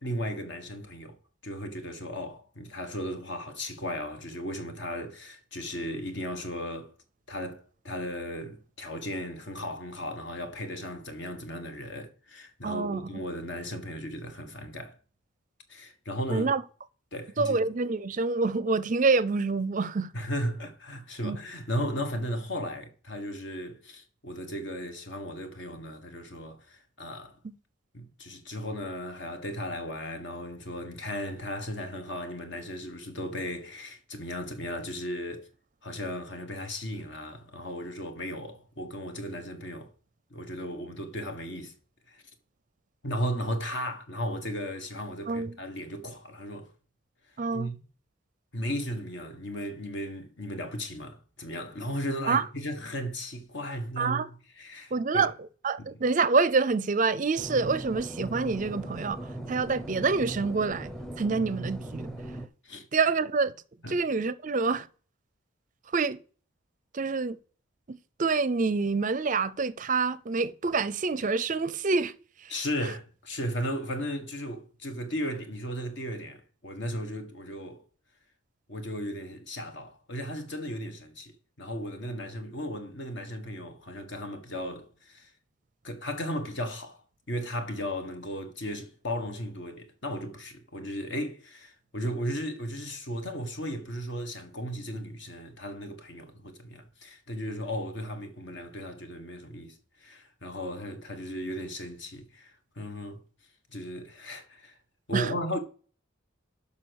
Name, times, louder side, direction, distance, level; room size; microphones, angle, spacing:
voice 1, 0.0-1.2 1.4-6.9 7.3-15.0 15.7-16.5 17.1-17.6 20.1-27.4 27.9-35.5 35.8-39.9 40.3-41.7 42.1-42.2 43.0-46.7 47.5-47.8 48.5-54.2 54.6-55.3 62.6-62.9 63.8-64.0 72.5-77.8 78.7-85.3 85.8-103.2 103.7-104.8 105.1-105.6, equal, 60° left, 1.6 m, -36 dB
voice 2, 12.6-13.1 16.3-16.6 17.4-20.1 21.2-21.4 45.3-45.6 47.4-47.7 52.3-52.5 54.0-54.3 54.9-62.1 62.9-63.5 63.9-64.9 65.9-66.2 66.9-67.4 67.9-72.1 72.4-72.9 105.1-105.3, right 4 dB, 40° right, 0.5 m, -27 dB
sound 1, 57.4-62.5, right 1 dB, ahead, 0.8 m, -38 dB
8.6 x 5.9 x 6.4 m
head